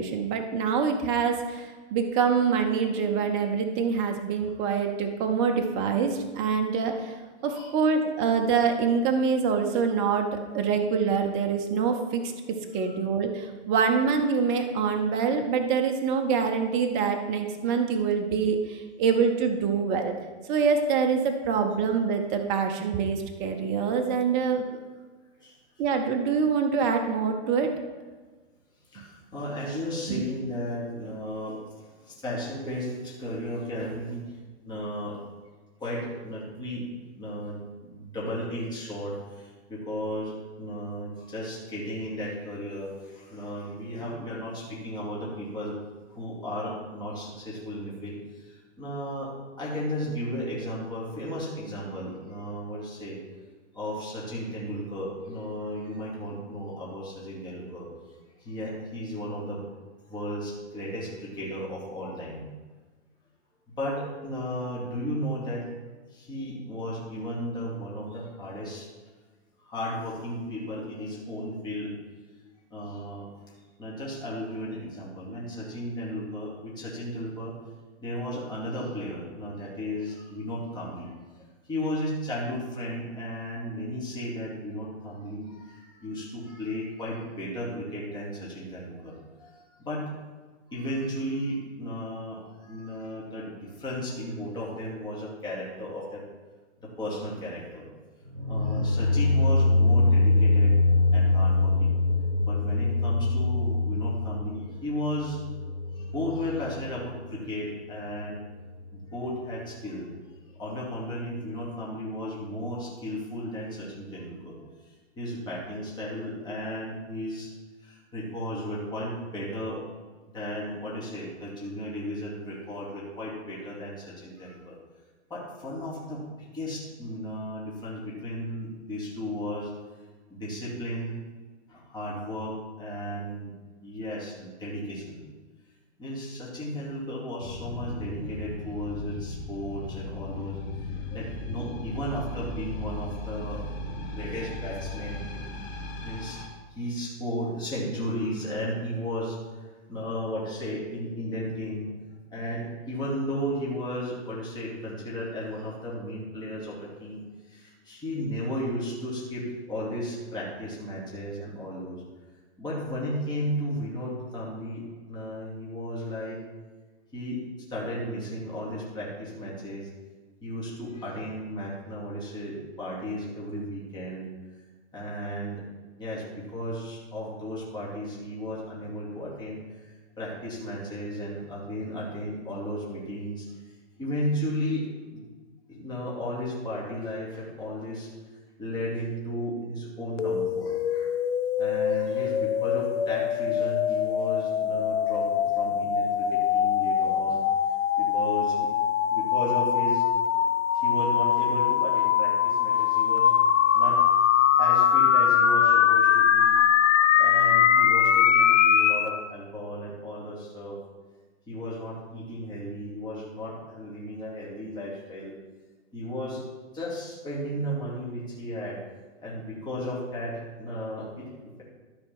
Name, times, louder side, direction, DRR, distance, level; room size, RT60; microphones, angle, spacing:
voice 1, 0.0-7.2 7.4-12.2 12.7-20.1 20.5-24.8 25.8-27.7 29.0-29.1 30.1-30.2, right 6 dB, 15° right, 5 dB, 0.3 m, -25 dB
voice 2, 28.9-34.3 34.6-35.2 35.8-45.8 46.1-53.2 53.7-57.9 58.4-59.7 60.1-62.5 63.7-65.7 66.1-68.9 69.6-71.9 72.7-73.3 73.8-77.6 78.0-81.2 81.7-90.1 90.7-96.3 96.8-97.9 98.5-102.0 102.4-105.4 105.9-108.4 108.9-110.1 110.6-114.7 115.2-117.5 117.8-119.8 120.2-124.8 125.3-126.2 126.5-129.7 130.3-131.2 131.7-133.5 133.8-135.2 136.0-143.6 143.9-145.6 146.0-146.4 146.7-157.2 157.5-162.0 162.6-166.4 167.1-167.4 167.7-169.9 170.4-174.6 174.9-175.6 176.0-183.5 184.0-185.2 185.7-188.1 188.6-191.1 191.5-197.4 198.0-198.7 199.1-200.0 200.7-203.3 203.7-204.0 204.6-206.6 207.1-210.8 211.5-215.3 215.9-216.4 216.7-218.8 219.2-221.6, equal, 10° left, -6 dB, 2.6 m, -34 dB
sound 1, 98.3-107.2, left 2 dB, 65° right, 2.5 m, -24 dB
sound 2, 137.4-146.5, left 2 dB, 60° left, 2.8 m, -36 dB
beam sine, 190.2-209.1, left 9 dB, 80° left, 0.8 m, -22 dB
13.0 x 4.4 x 5.9 m, 1.3 s
hypercardioid pair, 140°, 36 cm